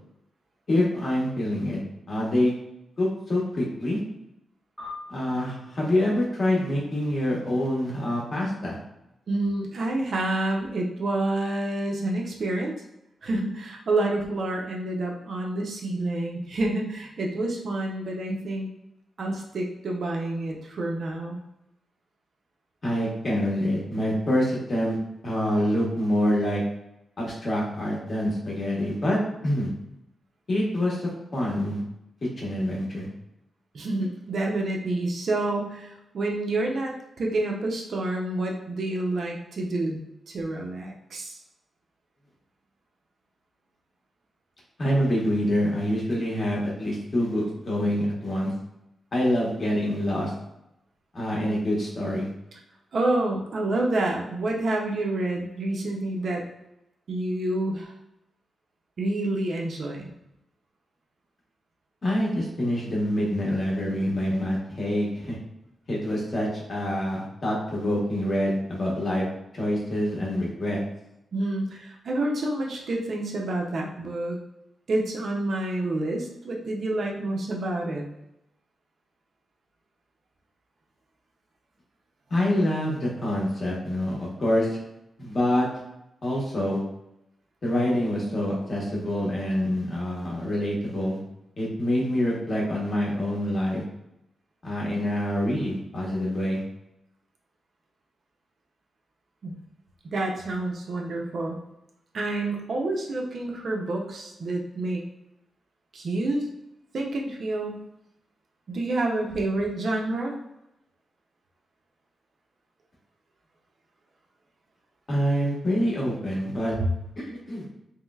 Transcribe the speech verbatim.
If I'm feeling it, uh, they cook so quickly. Uh, have you ever tried making your own uh, pasta? Mm, I have. It was an experience. A lot of flour ended up on the ceiling. It was fun, but I think I'll stick to buying it for now. I can relate. My first attempt uh, looked more like abstract art than spaghetti, but it was a fun kitchen adventure. Definitely. So, when you're not cooking up a storm, what do you like to do to relax? I'm a big reader. I usually have at least two books going at once. I love getting lost uh, in a good story. Oh, I love that. What have you read recently that you really enjoy? I just finished The Midnight Library by Matt Haig. It was such a thought provoking read about life choices and regrets. Hmm. I've heard so much good things about that book. It's on my list. What did you like most about it? I love the concept, you know, of course, but also the writing was so accessible and uh, relatable. It made me reflect on my own life uh, in a really positive way. That sounds wonderful. I'm always looking for books that make you think and feel. Do you have a favorite genre? I'm pretty open, but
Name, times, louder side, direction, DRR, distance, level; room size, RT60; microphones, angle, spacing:
voice 1, 0.7-1.8 2.1-2.5 3.0-4.0 5.1-8.7 22.8-25.0 25.2-26.6 27.2-29.2 29.4-29.7 30.5-31.8 32.4-33.1 44.8-48.5 49.1-50.3 51.1-52.3 62.0-65.4 65.9-69.2 69.5-70.8 82.3-84.8 85.2-85.7 86.2-86.8 87.6-91.2 91.6-93.8 94.6-96.6 115.1-116.8 117.2-117.6, left 1 dB, 35° left, -4 dB, 0.9 m, -26 dB
sound 1, 4.8-7.5, left 3 dB, 5° left, 0.5 m, -45 dB
voice 2, 9.3-12.8 13.2-18.7 19.2-21.4 33.7-41.4 52.9-56.4 57.1-57.9 59.0-60.1 71.3-74.4 74.9-78.0 99.4-99.6 100.1-101.6 102.1-105.0 105.9-106.5 106.9-107.8 108.7-110.4, right 2 dB, 45° right, 0 dB, 0.5 m, -28 dB
3.1 x 3.0 x 2.2 m, 0.85 s
wide cardioid pair, 175°, 0 cm